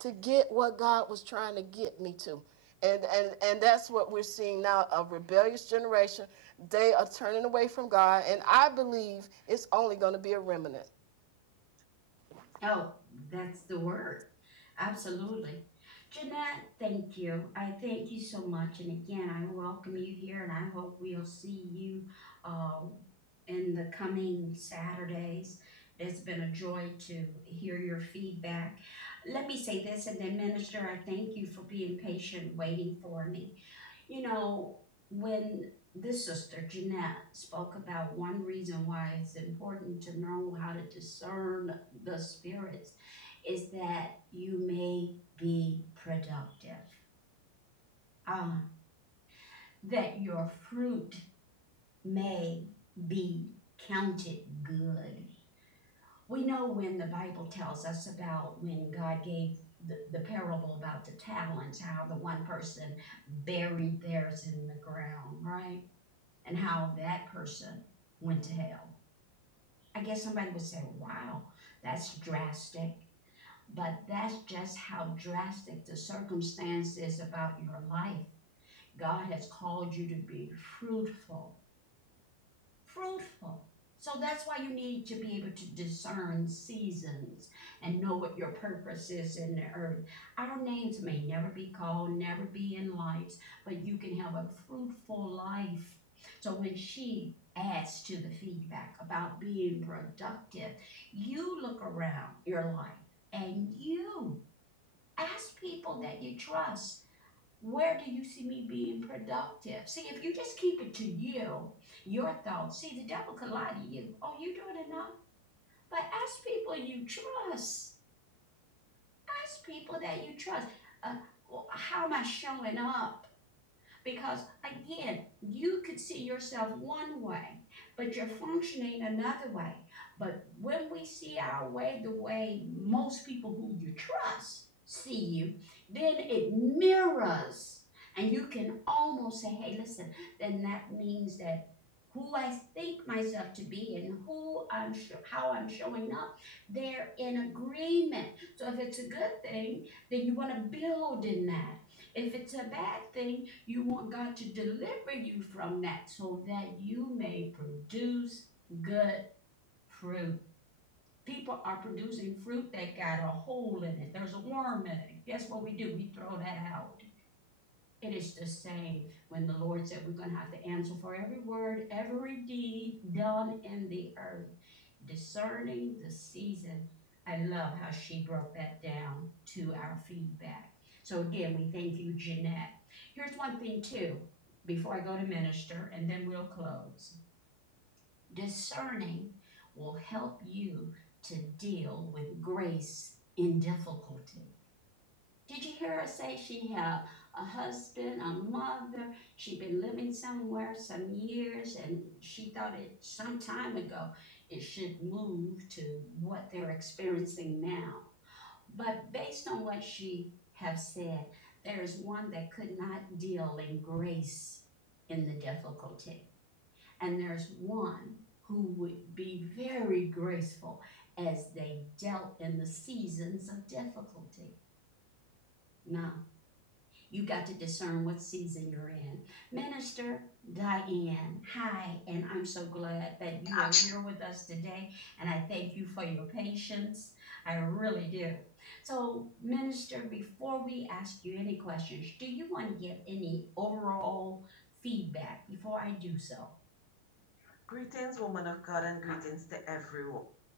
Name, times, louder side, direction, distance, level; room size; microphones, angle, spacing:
voice 1, 0.0-2.4 2.8-6.3 6.6-10.8 12.3-12.4, right 18 dB, 85° right, 3.2 m, -29 dB
voice 2, 12.6-23.0 23.5-34.8 35.1-35.7 35.9-45.1 45.4-47.0 48.2-48.7 49.3-51.2 52.0-53.5 53.8-55.4 56.0-65.8 66.4-67.8 68.2-68.9 69.9-72.9 73.3-78.2 78.6-81.5 82.9-83.6 84.0-103.0 103.3-104.4 105.2-107.3 107.6-115.2 115.9-117.9 119.3-123.1 123.8-141.6 142.1-158.4 158.7-159.2 159.9-160.4 161.3-167.1 168.0-176.8 177.2-184.2 184.6-187.2 188.3-190.9 191.2-193.1 193.4-194.5 195.5-210.3 210.5-214.6 215.1-216.2 216.8-224.5 225.8-226.2 226.9-246.5, equal, ahead, 1.5 m, -38 dB
voice 3, 233.5-233.9 247.5-250.2, left 6 dB, 85° left, 4.8 m, -35 dB
14.5 x 5.4 x 5.2 m
omnidirectional pair, 5.7 m